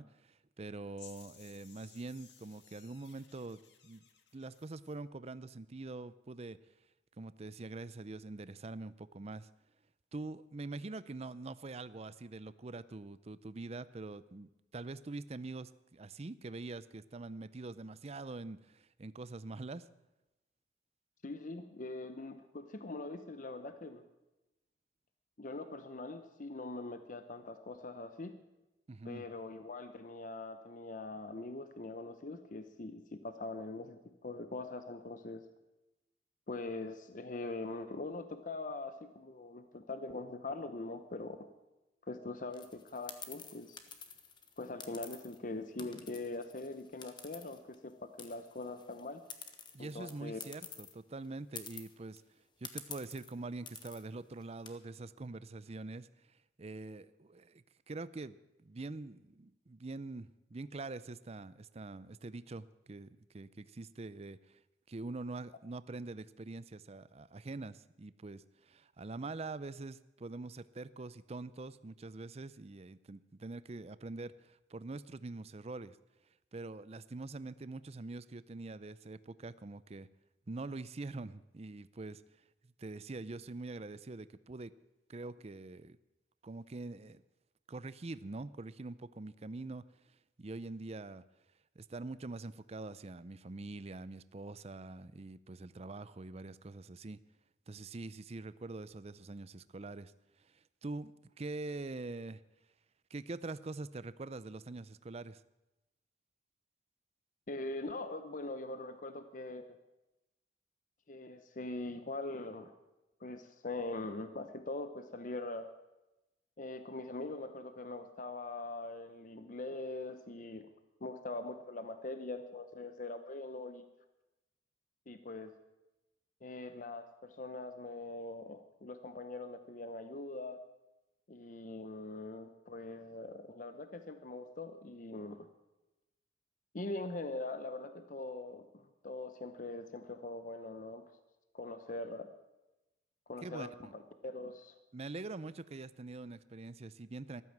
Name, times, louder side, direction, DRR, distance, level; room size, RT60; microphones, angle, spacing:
voice 1, 0.0-4.0 4.3-6.6 7.2-9.5 10.1-19.9 28.9-29.3 49.7-52.2 52.6-56.1 56.6-64.6 64.9-76.0 76.5-80.1 80.5-82.2 82.8-84.7 85.1-86.0 86.4-87.2 87.7-89.8 90.4-91.2 91.8-97.2 97.7-100.1 100.8-101.1 101.4-102.4 103.1-105.4 143.4-143.9 144.9-147.4, right 3 dB, 35° right, 16 dB, 0.5 m, -44 dB
sound 1, 1.0-5.0, left 8 dB, 90° left, 1.7 m, -60 dB
voice 2, 21.2-24.0 25.4-28.4 29.0-35.4 36.5-41.5 42.0-43.8 44.6-49.2 49.8-50.4 107.5-109.7 111.1-112.7 113.2-115.7 116.6-120.7 121.0-123.8 125.1-125.5 126.4-130.6 131.3-135.5 136.7-141.1 141.5-142.3 143.3-144.8, left 2 dB, 45° left, 9 dB, 0.8 m, -42 dB
sound 2, 42.5-45.4 45.8-47.9 48.2-50.9 51.2-51.3 51.6-52.2 52.6-53.3 53.7-54.0 54.4-54.7, left 7 dB, 25° left, 1.3 m, -49 dB
14.0 x 13.0 x 7.3 m, 0.98 s
head